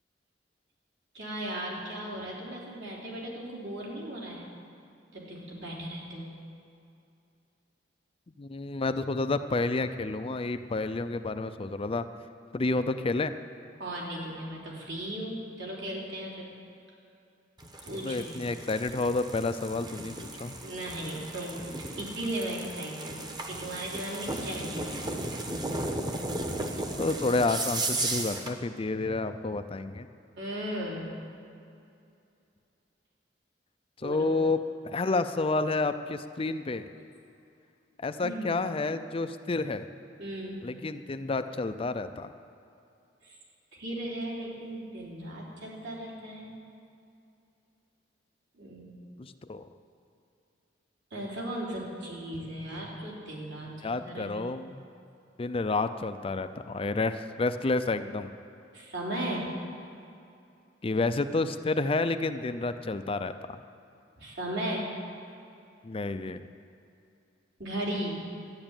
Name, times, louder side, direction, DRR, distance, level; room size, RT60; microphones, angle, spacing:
voice 1, 1.1-4.4 5.1-6.3 13.8-16.5 17.9-18.3 20.6-25.0 30.4-31.2 34.0-34.3 38.2-38.6 40.2-40.6 43.2-43.4 43.7-46.5 48.5-49.1 51.1-54.5 58.7-59.5 64.2-64.9 67.6-68.2, right 1 dB, 70° right, -4 dB, 3.7 m, -36 dB
voice 2, 8.4-12.1 12.5-13.3 17.9-20.6 26.8-30.1 34.0-36.8 38.0-39.9 40.6-42.3 49.2-49.7 53.8-54.8 55.4-58.3 60.8-63.6 65.8-66.5, left 3 dB, 30° left, 10 dB, 0.5 m, -30 dB
sound 1, 17.6-28.6, right 2 dB, 25° right, 1.1 m, -35 dB
12.5 x 9.8 x 8.9 m, 2.6 s
head